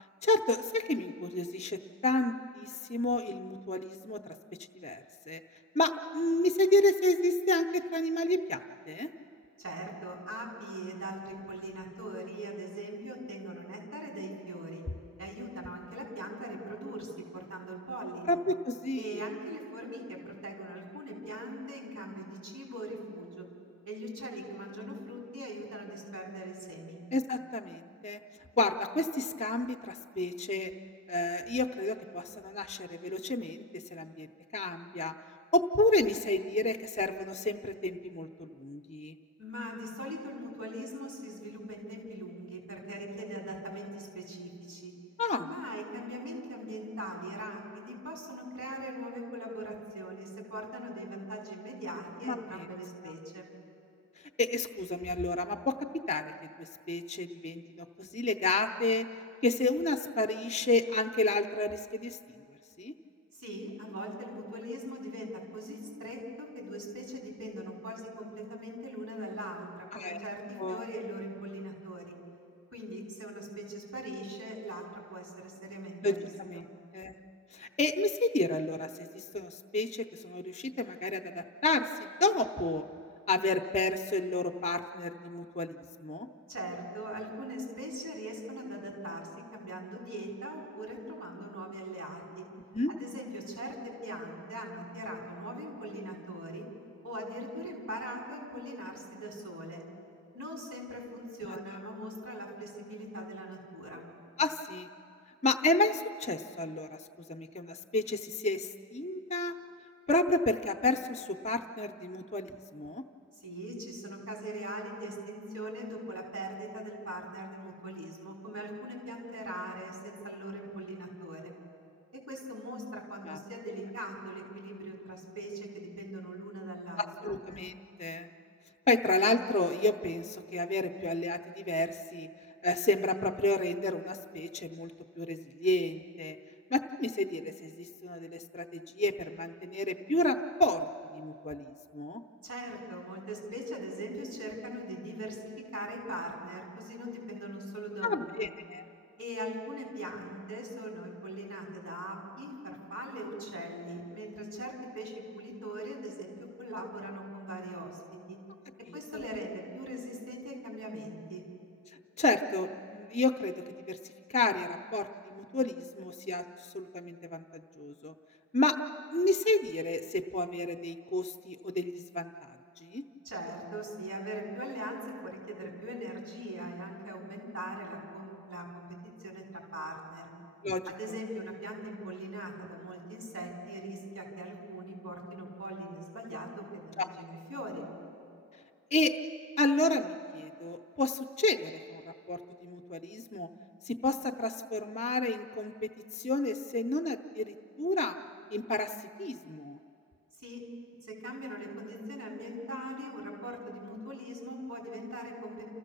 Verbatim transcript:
Certo, sai che mi incuriosisce tantissimo il mutualismo tra specie diverse, ma, mhmm, mi sai dire se esiste anche tra animali e piante? Certo, api ed altri impollinatori, ad esempio, ottengono nettare dai fiori e aiutano anche la pianta a riprodursi portando il polline. Proprio E così. anche le formiche proteggono alcune piante in cambio di cibo o rifugio e gli uccelli che mangiano frutti aiutano a disperdere i semi. Esattamente. Guarda, questi scambi tra specie, ehm, io credo che possano nascere velocemente se l'ambiente cambia, oppure mi sai dire che servono sempre tempi molto lunghi? Ma di solito il mutualismo si sviluppa in tempi lunghi perché richiede adattamenti specifici, Ah, ma i cambiamenti ambientali rapidi possono creare nuove collaborazioni se portano dei vantaggi immediati a ma entrambe le pensa. specie. E e scusami allora, ma può capitare che due specie diventino così legate che se una sparisce anche l'altra rischia di estinguersi? Sì, a volte il mutualismo diventa così stretto che due specie dipendono quasi completamente l'una dall'altra, Ah, come certi ecco. fiori e i loro impollinatori. Quindi se una specie sparisce, l'altra può essere seriamente a rischio. Logicamente. E mi sai dire allora se esistono specie che sono riuscite magari ad adattarsi dopo aver perso il loro partner di mutualismo? Certo, alcune specie riescono ad adattarsi cambiando dieta oppure trovando nuovi alleati. Mh-mh. Ad esempio, certe piante hanno attirato nuovi impollinatori o addirittura imparato a impollinarsi da sole. Non sempre Ma funziona, ma dai. mostra la flessibilità della natura. Ah sì? Ma è mai successo allora, scusami, che una specie si sia estinta proprio perché ha perso il suo partner di mutualismo? Sì, ci sono casi reali di estinzione dopo la perdita del partner di mutualismo, come alcune piante rare senza il loro impollinatore. E questo mostra quanto sia Caspita. delicato l'equilibrio tra specie che dipendono l'una dall'altra. Assolutamente. Poi tra l'altro io penso che avere più alleati diversi, ehm, sembra proprio rendere una specie molto più resiliente. Ma tu mi sai dire se esistono delle strategie per mantenere più rapporti di mutualismo? Certo, molte specie ad esempio cercano di diversificare i partner, così non dipendono solo da Ah uno. bene, E alcune piante sono impollinate da api, farfalle e uccelli, mentre certi pesci pulitori, ad esempio, collaborano con vari ospiti ho e questo capito. le rende più resistenti ai cambiamenti. Certo, mhmm, io credo che diversificare i rapporti di mutualismo sia assolutamente vantaggioso, ma mi sai dire se può avere dei costi o degli svantaggi? Certo, sì, avere più alleanze può richiedere più energia e anche aumentare la, com- la competizione tra partner. Ad Logico. esempio, una pianta impollinata da molti insetti rischia che alcuni portino polline sbagliato che Già. danneggiano i fiori. E allora mi chiedo, può succedere che un rapporto di mutualismo si possa trasformare in competizione, se non addirittura in parassitismo? Sì, se cambiano le condizioni ambientali, un rapporto di mutualismo può diventare competitivo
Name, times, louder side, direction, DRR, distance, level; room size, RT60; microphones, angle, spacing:
voice 1, 0.2-4.2 4.7-5.4 5.7-8.6 8.9-9.1 18.3-19.2 27.1-28.2 28.6-30.7 31.1-34.3 34.5-35.1 35.5-39.1 45.2-45.5 52.2-52.7 53.0-53.1 54.4-55.7 56.1-56.3 56.6-59.0 59.4-62.2 62.8-62.9 69.9-70.2 70.6-70.9 76.0-76.1 76.4-76.6 76.9-77.1 77.5-82.8 83.3-86.3 92.7-92.9 104.4-104.9 105.4-107.0 107.3-109.5 110.1-113.0 123.3-123.4 127.0-127.7 128.0-128.3 128.9-132.3 132.6-134.9 135.2-136.4 136.7-142.2 148.0-148.8 159.1-159.4 162.2-164.0 164.3-166.4 166.7-168.1 168.5-168.7 169.1-173.0 180.6-180.8 188.9-189.1 189.6-192.0 192.3-193.5 193.9-198.2 198.5-198.9 199.2-199.8, left 2 dB, 30° left, 6 dB, 0.7 m, -31 dB
voice 2, 9.6-14.8 15.2-18.4 19.0-23.5 23.9-27.0 39.4-44.9 45.4-53.5 63.4-72.1 72.7-76.6 86.5-92.5 92.9-96.6 97.0-99.8 100.3-104.0 113.4-121.5 122.1-127.4 142.4-145.4 145.7-148.5 149.2-158.0 158.3-158.4 158.9-161.4 173.2-179.0 179.2-180.3 180.9-187.9 200.4-200.6 201.0-205.6, right 1 dB, 75° right, -1 dB, 5.2 m, -41 dB
29.5 x 15.0 x 6.8 m, 2.5 s
head